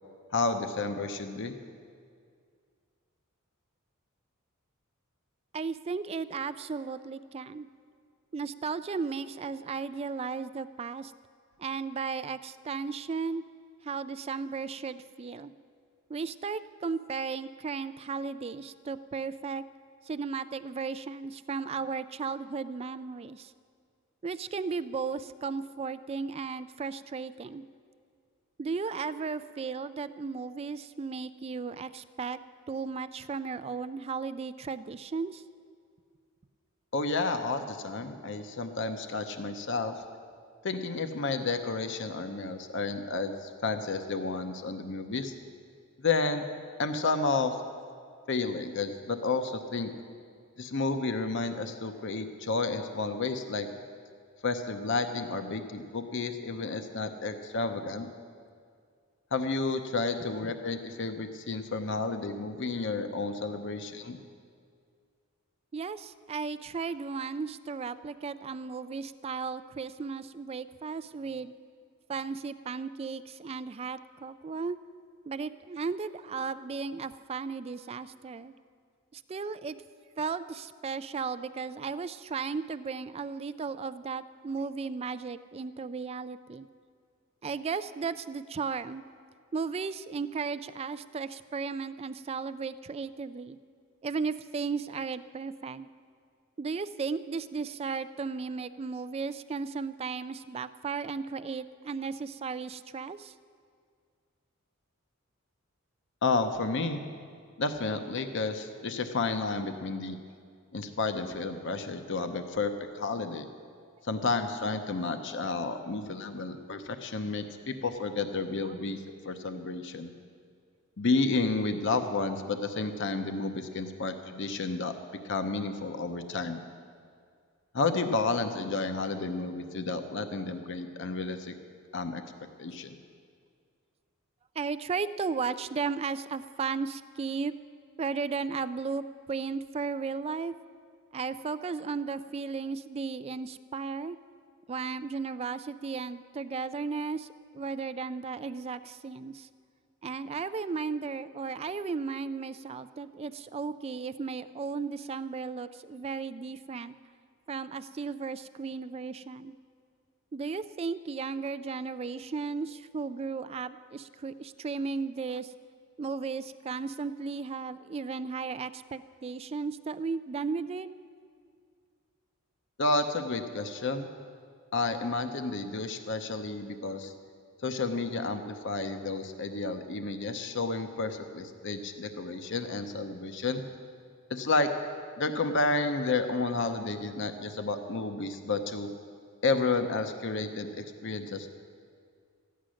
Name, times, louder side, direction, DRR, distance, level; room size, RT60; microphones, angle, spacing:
voice 1, 0.3-1.5 36.9-39.9 40.6-45.3 46.0-46.4 46.8-47.5 48.3-49.9 50.6-53.7 54.4-58.1 59.3-64.2 106.2-107.0 107.6-110.2 110.7-113.5 114.1-119.0 119.2-120.1 121.0-124.9 125.2-126.6 127.7-131.5 131.9-132.2 132.6-133.0 172.8-174.1 174.7-177.1 177.6-183.6 184.3-184.7 185.2-188.9 189.4-191.5, left 3 dB, 55° left, 8 dB, 0.7 m, -31 dB
voice 2, 5.5-7.7 8.3-11.1 11.6-13.4 13.8-15.5 16.1-19.6 20.0-23.5 24.2-27.6 28.6-32.4 32.7-35.4 65.7-71.5 72.1-74.8 75.3-78.5 79.1-79.8 80.2-86.7 87.4-89.0 89.5-93.6 94.0-95.9 96.6-103.3 118.6-118.7 134.6-137.5 138.0-139.0 139.3-140.5 141.1-144.2 144.7-147.3 147.5-149.5 150.0-156.9 157.5-159.5 160.3-165.5 166.0-170.9, right 5 dB, 25° right, 14 dB, 0.3 m, -35 dB
14.0 x 10.0 x 6.3 m, 2.2 s
head